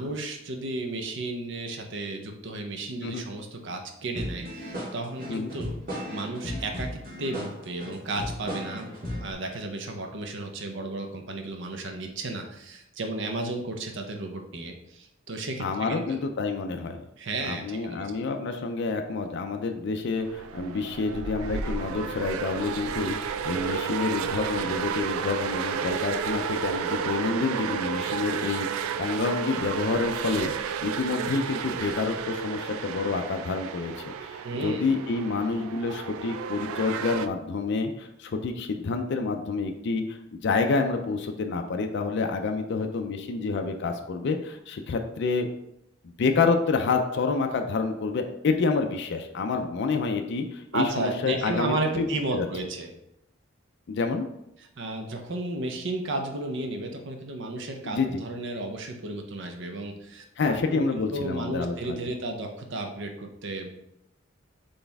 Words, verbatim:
মানুষ যদি মেশিনের সাথে যুক্ত হয়ে মেশিন হু, যদি হু। সমস্ত কাজ কেড়ে নেয়, তখন হুম। কিন্তু মানুষ একাকিত্বে ভুগবে এবং কাজ পাবে না। আ দেখা যাবে সব অটোমেশন হচ্ছে, বড়, বড় কোম্পানিগুলো মানুষ আর নিচ্ছে না। যেমন Amazon করছে তাদের রোবট নিয়ে। তো সেক্ষেত্রে আমারও কিন্তু কিন্তু তাই মনে হয়। হ্যাঁ, আমি ঠিকই বলেছেন। আমিও আপনার সঙ্গে একমত। আমাদের দেশে, আ বিশ্বে যদি আমরা একটু নজর ফেরাই তাহলে কিন্তু এই মেশিনের উদ্ভাবন, রোবটের উদ্ভাবন এবং কলকারখানা থেকে আমাদের দৈনন্দিন জীবনে মেশিনের এই অঙ্গাঅঙ্গি ব্যবহারের ফলে ইতিমধ্যেই কিন্তু বেকারত্ব সমস্যা একটা বড় আকার ধারণ করেছে। হুম, যদি এই মানুষগুলো সঠিক পরিচর্যার মাধ্যমে, সঠিক সিদ্ধান্তের মাধ্যমে একটি জায়গায় আমরা পৌঁছতে না পারি, তাহলে আগামীতে হয়তো মেশিন যেভাবে কাজ করবে, সেক্ষেত্রে বেকারত্বের হার চরম আকার ধারণ করবে। এটি আমার বিশ্বাস। আমার মনে হয় এটি এই আচ্ছা, সমস্যায় এখানে আমার আগামীতে একটু পৌঁছতে দ্বিমত যাচ্ছে। রয়েছে। যেমন? আ যখন মেশিন কাজগুলো নিয়ে নিবে, তখন কিন্তু মানুষের জি, কাজের জি। ধরনের অবশ্যই পরিবর্তন আসবে এবং হ্যাঁ, সেটি তখন আমরা কিন্তু বলছিলাম আমাদের মানুষ ধীরে, আলোচনাতে। ধীরে তার দক্ষতা আপগ্রেড করতে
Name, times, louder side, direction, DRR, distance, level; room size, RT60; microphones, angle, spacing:
voice 1, 0.0-5.7 6.1-8.9 9.2-16.2 17.2-18.1 34.4-34.8 50.7-52.9 54.8-60.8 61.1-63.7, right 2 dB, 60° right, 3 dB, 0.7 m, -33 dB
sound 1, 4.1-9.3, equal, 45° right, 1.5 m, -35 dB
voice 2, 15.6-17.0 17.4-45.5 46.0-52.0 52.3-52.5 53.9-54.3 57.8-58.2 60.4-62.0, left 4 dB, 55° left, 5 dB, 0.4 m, -28 dB
sound 2, 20.2-37.3, right 7 dB, 90° right, 0.3 m, -32 dB
4.3 x 3.4 x 3.4 m, 0.82 s
head